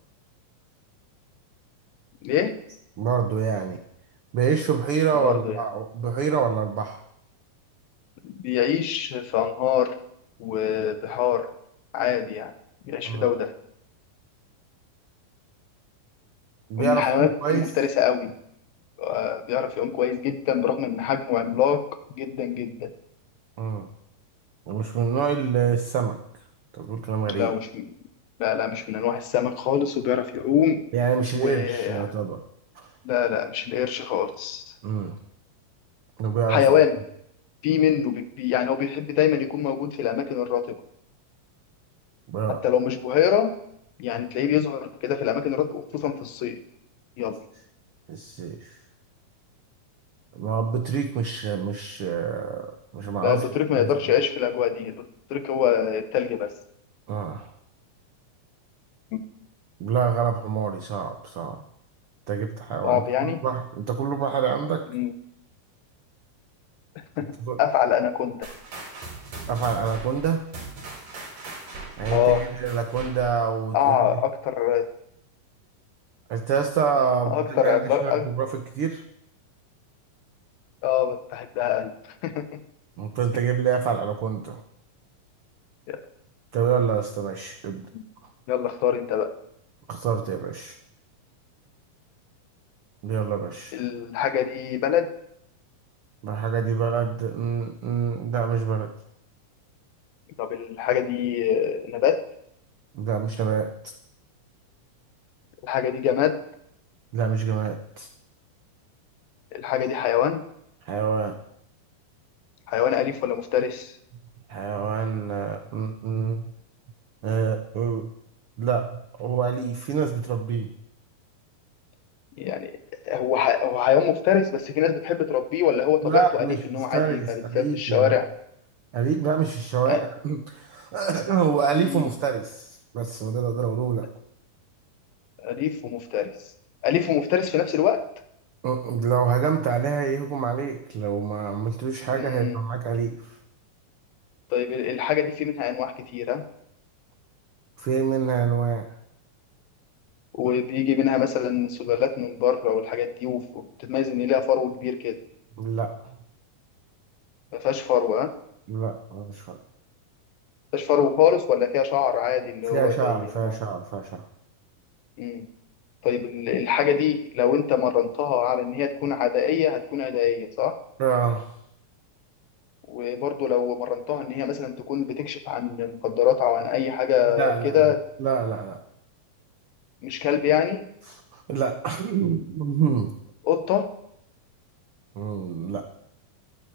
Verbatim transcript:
ايه؟ برضو يعني بيعيش في بحيرة برضه يعني ولا بحيرة ولا البحر؟ بيعيش في انهار وبحار، عادي يعني، بيعيش في ده مم. وده. ومن بيعرف يعوم الحيوانات كويس؟ المفترسة قوي. آه، بيعرف يعوم كويس جدا برغم ان حجمه عملاق جدا جدا. مم. ومش من نوع السمك؟ انت بتقول كلام لا غريب. مش من... لا لا مش من انواع السمك خالص، وبيعرف يعوم. يعني مش و القرش يعتبر؟ لا لا مش القرش خالص. مم. وبيعرف حيوان يعوم. في منه بي... يعني هو بيحب دايما يكون موجود في الاماكن الرطبة. حتى بيعرف- لو مش بحيرة، يعني تلاقيه بيظهر كده في الاماكن الرطبة خصوصا في الصيف. يلا. السيف. ما هو البطريق مش مش مش لا معروف. البطريق ما يقدرش يعيش في الاجواء دي، البطريق هو التلج بس. اه. لا، غلب حماري، صعب صعب. انت جبت حيوان، انت صعب كله يعني. بحر، انت كله بحر عندك. مم. انت كل- افعل اناكوندا. افعل اناكوندا. يعني انت اه. جايب لي اناكوندا وتقول اه لي؟ اكتر. انت يا اسطى اكتر بترجع ناشونال عملاق. جيوغرافيك كتير. اه بحبها قلب. ممكن انت جايب لي افعل اناكوندا. طب يلا يا اسطى، ماشي ابدا. يلا اختار انت بقى. اخترت يا باشا. يلا يا باشا. الحاجة دي بلد. ما الحاجة دي بلد؟ م- م- لا مش بلد. طب الحاجة دي آه، نبات. لا مش نبات. الحاجة دي جماد. لا مش جماد. الحاجة دي حيوان. حيوان. حيوان أليف ولا مفترس؟ حيوان. آه، م- م- آه، آه، لا هو أليف، في ناس بتربيه. يعني هو ح... هو حيوان مفترس بس في ناس بتحب تربيه، ولا هو لا طبيعته مش أليف إن هو عادي مفترس، فبيتساب في أليف يعني. الشوارع؟ أليف بقى مش في الشوارع. أه؟ هو أليف مم. ومفترس، بس هو ده اللي أقدر أقوله لك. أليف ومفترس. أليف ومفترس في نفس الوقت. لو هجمت عليها يهجم عليك، لو ما عملتلوش حاجة هيبقى مم. معاك أليف. طيب الحاجة دي في منها أنواع كتيرة. في منها أنواع. وبيجي منها مثلا سلالات من بره والحاجات دي، وف- وبتتميز إن ليها فرو كبير كده. لا. ما فيهاش فرو، ها؟ ما لا مش فارقة. فيهاش فرو خالص ولا فيها شعر عادي اللي فيها هو شعر زي فيها ما. شعر فيها شعر. مم. طيب ال- الحاجة دي لو أنت مرنتها على إن هي تكون عدائية هتكون عدائية صح؟ آه. وبرضه لو مرنتها إن هي مثلا تكون بتكشف عن مخدرات أو عن أي حاجة لا لا لا كده. لا لا لا. مش كلب يعني؟ لا. قطة. مم، لا.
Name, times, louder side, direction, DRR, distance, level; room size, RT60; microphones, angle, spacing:
voice 1, 2.2-2.5 5.2-5.6 8.2-9.9 10.4-11.5 11.9-12.5 12.9-13.5 16.8-18.3 19.0-21.9 22.1-22.9 27.3-27.9 28.4-30.8 31.3-32.1 33.1-34.6 36.5-37.0 37.6-40.8 42.6-43.6 44.0-46.6 47.2-47.4 53.2-56.5 59.1-59.2 62.8-63.4 64.9-65.1 67.2-67.3 67.6-68.5 72.1-72.4 73.7-74.9 77.3-78.3 80.8-81.9 82.2-82.6 85.9-86.0 87.9-88.1 88.5-89.4 93.7-95.1 100.4-102.2 105.6-106.4 109.5-110.5 112.7-113.9 122.4-122.7 123.1-128.3 129.9-130.0 131.9-132.0 135.4-136.3 136.8-138.1 142.2-142.6 144.5-146.4 150.4-155.2 157.5-158.3 160.7-163.6 165.2-165.5 166.0-170.8 172.9-178.0 180.0-180.8 183.4-183.9, left 10 dB, 90° left, 10 dB, 2.9 m, -24 dB
voice 2, 3.0-3.8 4.3-7.0 13.0-13.3 16.7-17.7 23.6-23.9 24.7-26.2 26.7-27.5 30.9-32.4 32.8-32.9 34.8-35.1 36.2-36.6 42.3-42.6 48.1-48.8 50.4-53.5 53.8-53.9 57.1-57.5 59.8-61.6 62.3-64.8 67.4-67.6 69.5-70.4 72.0-74.2 76.3-79.0 83.0-84.6 86.5-87.9 89.9-90.7 93.0-93.7 96.2-98.9 102.9-103.7 107.1-108.1 110.8-111.4 114.5-116.5 117.2-118.1 118.6-118.9 119.2-120.7 126.0-126.6 126.9-128.2 128.9-134.1 138.6-143.4 147.8-148.9 155.6-155.9 158.7-159.6 162.7-164.2 171.0-171.5 177.4-177.8 178.2-178.8 181.1-183.1 185.2-185.9, right 7 dB, 85° right, 6 dB, 1.2 m, -26 dB
sound 1, 68.4-73.5, right 3 dB, 70° right, 5.7 m, -39 dB
17.0 x 13.5 x 4.7 m, 0.75 s
omnidirectional pair, 4.0 m